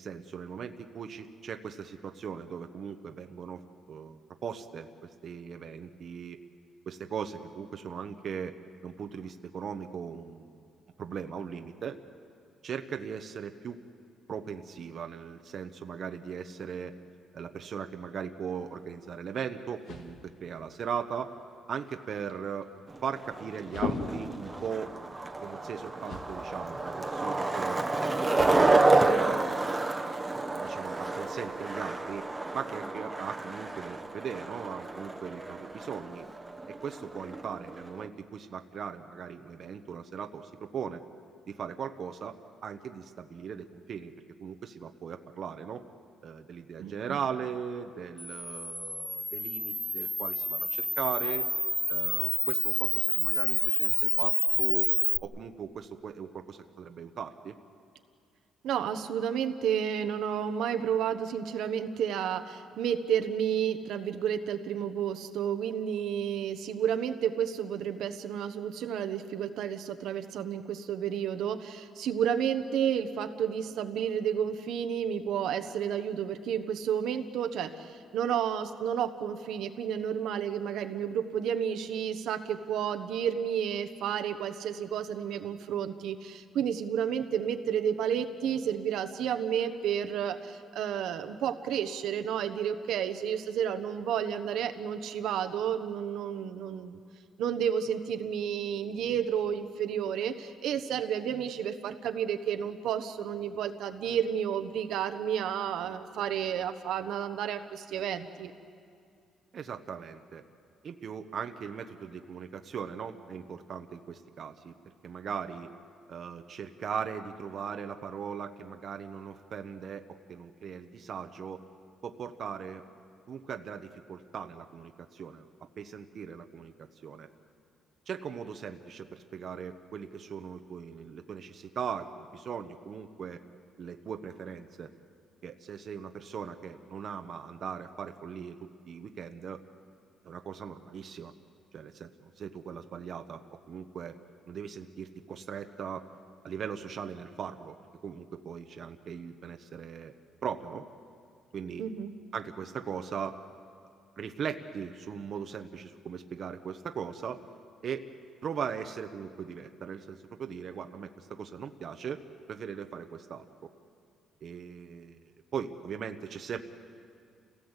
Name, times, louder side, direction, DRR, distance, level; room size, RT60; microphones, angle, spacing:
voice 1, 0.0-3.6 3.9-6.4 6.9-8.6 8.8-10.6 11.0-12.0 12.6-13.8 14.3-16.9 17.3-21.3 21.7-22.7 23.0-24.9 25.4-27.8 28.2-28.7 30.5-36.3 36.7-41.0 41.5-44.1 44.4-45.8 46.2-51.5 51.9-54.9 55.2-57.6 109.5-110.4 110.8-114.7 115.0-115.7 116.1-121.6 122.0-122.8 123.3-125.5 125.8-127.3 128.1-133.4 133.8-134.9 135.4-139.6 140.2-141.3 141.7-143.4 143.7-144.2 144.5-146.0 146.4-147.8 148.0-150.1 150.4-150.9 151.5-151.9 152.3-153.4 154.2-157.4 157.8-158.1 158.4-162.2 162.5-163.7 164.4-165.2 165.5-166.6, right 7 dB, 50° right, 6 dB, 1.0 m, -39 dB
sound 1, 18.6-32.0, left 4 dB, 65° left, 2.5 m, -44 dB
Skateboard, 22.9-38.1, right 2 dB, 15° right, 1.2 m, -30 dB
voice 2, 46.8-47.2 58.6-97.0 97.4-108.5 151.8-152.1, right 8 dB, 80° right, 7 dB, 1.2 m, -31 dB
Camera, 48.2-55.2, equal, 5° left, 0.7 m, -28 dB
29.0 x 17.5 x 8.1 m, 2.3 s
cardioid pair, 130°, 0 cm